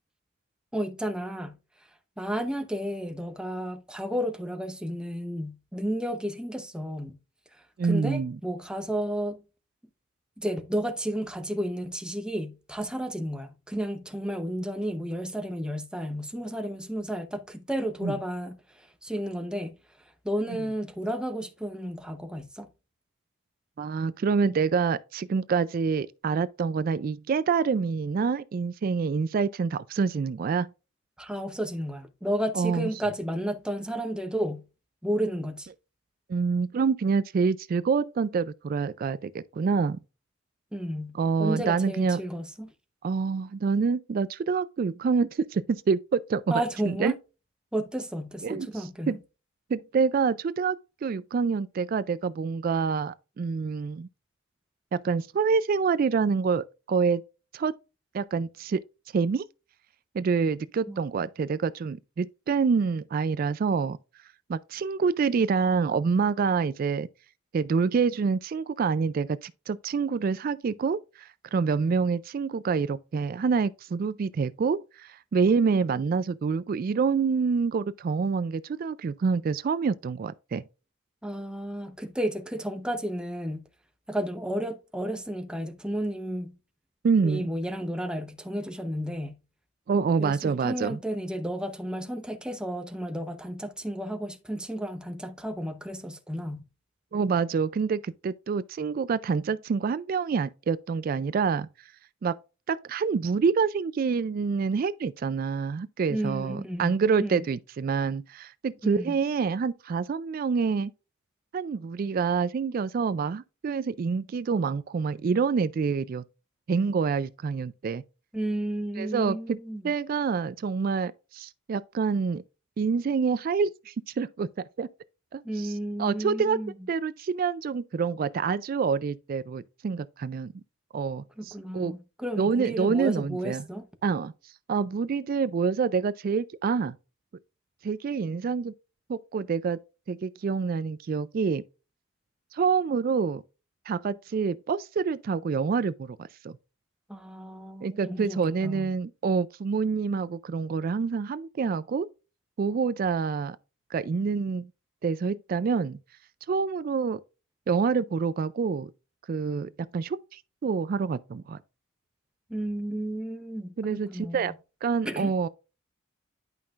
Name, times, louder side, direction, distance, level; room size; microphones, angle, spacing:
voice 1, 0.7-1.6 2.2-7.2 7.5-9.4 10.4-19.8 20.2-22.7 31.2-34.6 35.0-35.7 40.7-42.7 46.5-47.2 47.7-49.2 60.9-61.0 81.2-83.6 84.1-86.5 87.2-89.4 90.2-96.6 106.1-106.9 107.2-107.5 108.8-109.1 118.3-119.9 125.4-126.7 131.4-133.9 147.1-148.9 162.5-164.5 165.0-165.3, equal, 5° right, 0.8 m, -32 dB
voice 2, 7.8-8.4 18.0-18.1 23.8-30.7 32.5-32.9 36.3-40.0 41.1-42.2 43.0-46.5 46.9-47.1 48.4-48.7 49.1-49.2 49.7-54.1 54.9-57.2 57.5-57.7 58.1-58.8 59.1-59.4 60.1-64.0 64.5-67.1 67.5-80.6 87.0-87.4 89.9-91.0 97.1-101.9 102.2-102.4 102.7-110.9 111.5-116.2 116.7-118.0 119.0-119.6 119.8-122.4 122.8-124.9 125.3-125.7 126.0-126.6 126.9-130.5 130.9-132.0 132.4-133.6 134.0-134.3 134.7-137.0 137.8-138.7 139.1-139.8 140.1-141.6 142.5-143.4 143.9-146.2 146.4-146.5 147.8-152.1 152.6-153.6 153.9-154.7 155.0-156.0 156.5-157.2 157.7-158.9 159.3-161.6 163.8-164.5 164.8-165.5, right 5 dB, 45° right, 0.3 m, -27 dB
11.0 x 5.6 x 2.4 m
head